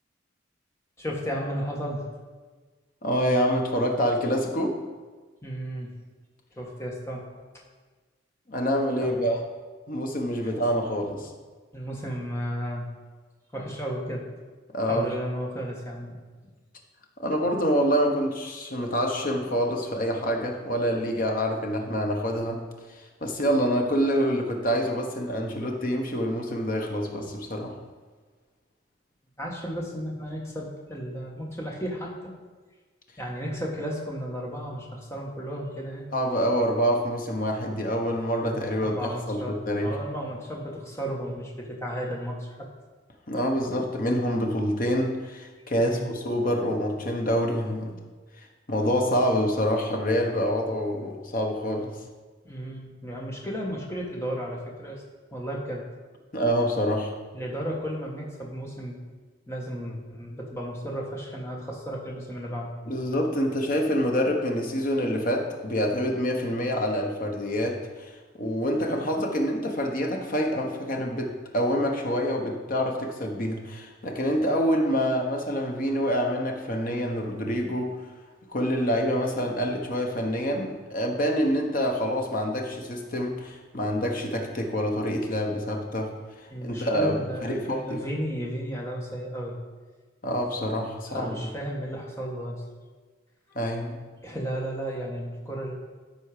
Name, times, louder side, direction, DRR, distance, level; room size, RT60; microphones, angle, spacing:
voice 1, 1.0-2.1 5.4-6.0 6.6-7.2 9.0-9.3 11.7-12.9 13.5-14.2 14.8-16.2 29.4-32.3 33.2-36.0 38.4-42.7 45.8-46.1 52.4-55.0 55.3-55.8 57.3-59.0 59.5-62.7 86.5-89.6 91.1-92.6 94.2-95.7, equal, 15° left, -2 dB, 1.5 m, -34 dB
voice 2, 3.0-4.8 8.5-9.4 9.9-11.3 14.7-15.0 17.2-22.6 23.2-27.7 36.1-39.9 43.3-47.9 48.7-51.9 56.3-57.1 62.9-68.1 68.4-77.9 78.5-86.1 86.6-88.0 90.2-91.3 93.5-94.0, equal, 45° left, 2 dB, 1.2 m, -26 dB
12.5 x 4.5 x 5.0 m, 1.4 s
head